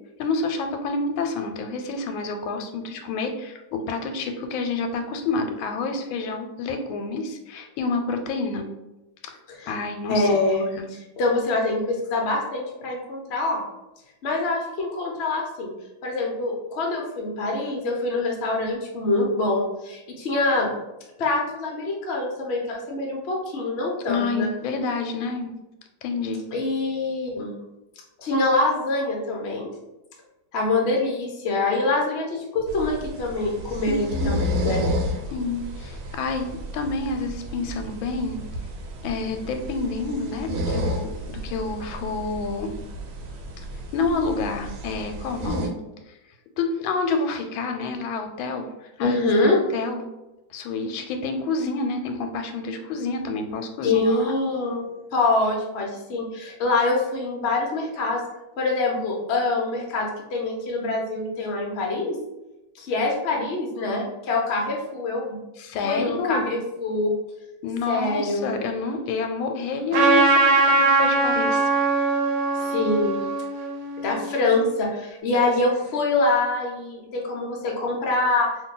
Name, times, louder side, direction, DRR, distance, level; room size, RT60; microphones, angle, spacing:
voice 1, 0.2-8.7 9.2-9.4 9.6-10.3 10.7-10.9 24.1-25.5 26.0-26.4 33.9-34.3 35.3-38.4 39.0-42.7 43.9-45.8 46.1-46.2 46.6-49.2 49.4-50.1 50.5-54.3 65.6-66.5 67.6-71.7, left 4 dB, 90° left, 5 dB, 1.4 m, -28 dB
voice 2, 10.1-13.6 14.2-15.7 16.0-20.7 21.2-24.5 26.5-27.5 28.2-29.7 30.5-34.9 49.0-49.6 53.8-54.9 55.1-58.2 58.6-62.2 62.7-65.4 65.8-67.1 67.9-68.5 72.6-73.2 74.0-78.5, left 2 dB, 55° left, -1 dB, 0.7 m, -25 dB
sound 1, 32.7-45.7, equal, 90° right, 1.4 m, -32 dB
Trumpet, 69.9-74.6, right 3 dB, 75° right, 1.3 m, -21 dB
2.8 x 2.8 x 3.7 m, 0.97 s
omnidirectional pair, 2.1 m